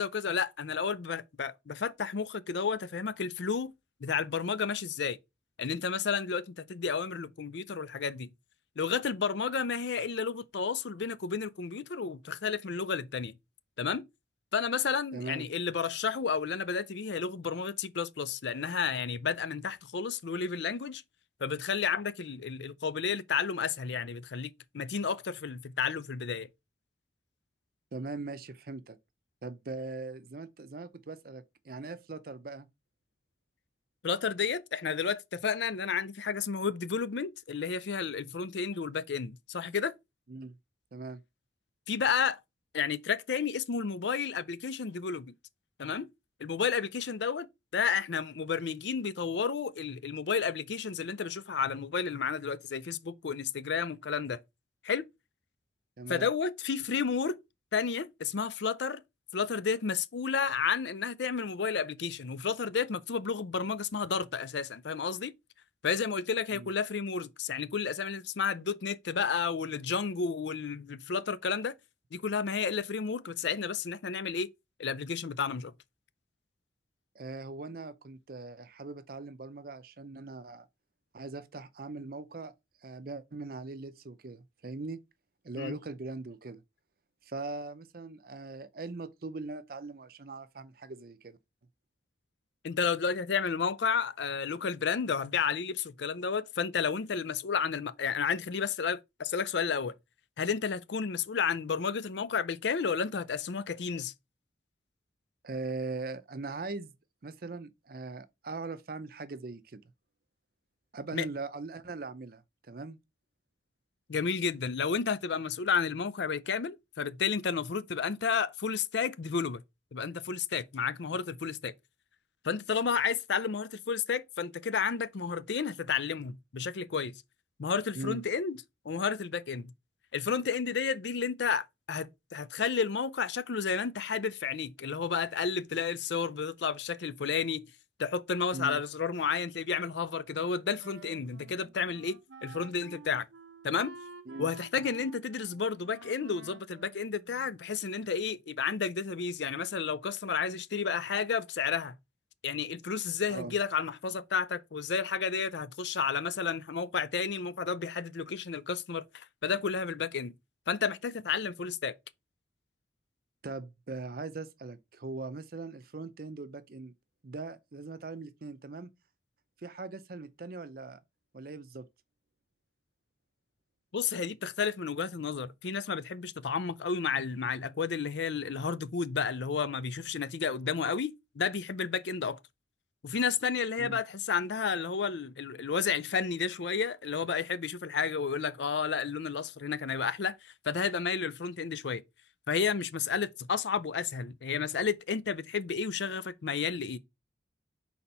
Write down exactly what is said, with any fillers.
وكذا. لا انا الاول ب... ب... بفتح مخك كده، هو افهمك الفلو بتاع البرمجه ماشي ازاي. ان انت مثلا دلوقتي انت هتدي اوامر للكمبيوتر والحاجات دي. لغات البرمجه ما هي الا لغه تواصل بينك وبين الكمبيوتر، وبتختلف من لغه للتانيه. تمام. فانا مثلا تمام. يعني اللي برشحه او اللي انا بدات بيه هي لغه برمجه سي بلس بلس، لانها يعني بادئه من تحت خالص، لو ليفل لانجوج. فبتخلي عندك ال... ال... القابليه للتعلم اسهل، يعني بتخليك متين اكتر في ال- في التعلم في البدايه. تمام ماشي فهمتك. طب آه، زي ما انت زي ما أنا كنت بسألك يعني ايه فلاتر بقى؟ فلاتر ديت احنا دلوقتي اتفقنا ان انا عندي في حاجه اسمها ويب ديفلوبمنت، اللي هي فيها ال- الفرونت اند والباك اند، صح كده؟ مم. تمام. في بقى يعني تراك تاني اسمه الموبايل ابلكيشن ديفلوبمنت. تمام. الموبايل ابلكيشن دوت ده احنا مبرمجين بيطوروا ال- الموبايل ابلكيشنز اللي انت بتشوفها على الموبايل اللي معانا دلوقتي، زي فيسبوك وانستجرام والكلام ده. حلو. تمام. فدوت في فريم ورك تانية اسمها فلاتر. فلاتر ديت مسؤولة عن انها تعمل موبايل ابلكيشن، وفلاتر ديت مكتوبة بلغة برمجة اسمها دارت اساسا، فاهم قصدي؟ فهي زي ما قلت لك هي مم. كلها فريم وركس، يعني كل الاسامي اللي انت بتسمعها، الدوت نت بقى والجانجو والفلاتر الكلام ده، دي كلها ما هي الا فريم ورك بتساعدنا بس ان احنا نعمل ايه الابلكيشن بتاعنا، مش اكتر. آه هو انا كنت آه، حابب اتعلم برمجة عشان انا عايز افتح اعمل موقع آه، بيعمل عليه اللبس وكده فاهمني، اللي هو مم. لوكال براند وكده. فمثلا آه، ايه المطلوب اللي انا اتعلمه عشان اعرف اعمل حاجة زي كده؟ انت لو دلوقتي هتعمل موقع لوكال براند وهتبيع عليه لبس والكلام دوت، فانت لو انت المسؤول عن الم... يعني انا عندي، خليني بس اسالك أسألك سؤال الاول. هل انت اللي هتكون المسؤول عن برمجة الموقع بالكامل، ولا انتوا هتقسموها كتيمز؟ آه انا عايز مثلا آه اعرف اعمل حاجة زي كده، ابقى انا م... اللي انا اللي اعملها. تمام. جميل جدا. لو انت هتبقى مسؤول عن الموقع بالكامل، فبالتالي انت المفروض تبقى انت فول ستاك ديفلوبر، تبقى انت فول ستاك، معاك مهارة الفول ستاك. فانت طالما عايز تتعلم مهارة الفول ستاك، فانت كده عندك مهارتين هتتعلمهم بشكل كويس: مهارة الفرونت امم. اند ومهارة الباك اند. الفرونت اند ديت دي اللي انت هت... هتخلي الموقع شكله زي ما انت حابب في عينيك، اللي هو بقى تقلب تلاقي الصور بتطلع بالشكل الفلاني، تحط الماوس على امم. زرار معين تلاقيه بيعمل هافر كده. هو ده الفرونت اند، انت كده بتعمل ايه الفرونت اند بتاعك. تمام. امم. وهتحتاج ان انت تدرس برضو باك اند وتظبط الباك اند بتاعك، بحيث ان انت ايه يبقى عندك داتابيز. يعني مثلا لو كاستمر عايز يشتري بقى حاجه بسعرها، يعني الفلوس ازاي اه. هتجيلك على المحفظه بتاعتك، وازاي الحاجه ديت هتخش على مثلا موقع تاني، الموقع ده بيحدد لوكيشن الكاستمر. فده كلها بالباك اند، فانت محتاج تتعلم فول ستاك. طب آه، عايز اسالك، هو مثلا الفرونت اند والباك اند ده لازم اتعلم الاثنين تمام؟ في حاجة اسهل من التانية ولا ولا ايه بالظبط؟ بص، هي دي بتختلف من وجهات النظر. في ناس ما بتحبش تتعمق قوي مع ال... مع الاكواد اللي هي ال- الهارد كود بقى، اللي هو ما بيشوفش نتيجه قدامه قوي، ده بيحب الباك اند اكتر. وفي ناس تانية اللي هي بقى امم. تحس عندها اللي هو ال... ال- الوازع الفني ده شويه، اللي هو بقى يحب يشوف الحاجه ويقول لك اه لا اللون الاصفر هنا كان هيبقى احلى، فده هيبقى مايل للفرونت اند شويه. فهي مش مساله اصعب واسهل، هي مساله انت بتحب ايه وشغفك ميال لايه.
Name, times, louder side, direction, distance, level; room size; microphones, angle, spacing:
voice 1, 0.0-3.7 4.0-5.2 5.6-8.3 8.8-13.3 13.8-14.1 14.5-21.0 21.4-26.5 34.0-39.9 41.9-42.4 42.7-45.3 45.8-46.1 46.4-47.5 47.7-54.4 54.8-55.1 56.1-57.4 57.7-59.0 59.3-65.3 65.8-71.7 72.1-74.5 74.8-75.7 85.6-85.8 92.6-100.0 100.4-104.1 111.1-111.3 114.1-119.6 119.9-121.7 122.4-127.2 127.6-128.6 128.9-129.7 130.1-137.7 138.0-143.3 143.6-144.0 144.4-152.0 152.4-160.3 160.7-161.9 173.9-182.4 183.0-192.0 192.5-197.0, left 6 dB, 70° left, 0.5 m, -31 dB
voice 2, 15.1-15.5 27.9-29.0 29.4-32.7 40.3-40.6 40.9-41.2 56.0-56.3 66.5-66.7 77.1-80.7 81.1-82.5 82.8-85.0 85.4-86.6 87.2-91.4 105.4-106.9 107.2-109.8 110.9-113.0 121.1-121.2 128.0-128.2 138.5-138.8 144.3-144.5 153.3-153.5 163.4-166.9 167.2-168.9 169.6-171.0 171.3-171.9 183.8-184.0, right 3 dB, 50° right, 0.6 m, -40 dB
Wind instrument woodwind instrument, 140.3-147.8, right 4 dB, 85° right, 0.7 m, -51 dB
4.3 x 4.1 x 5.4 m
head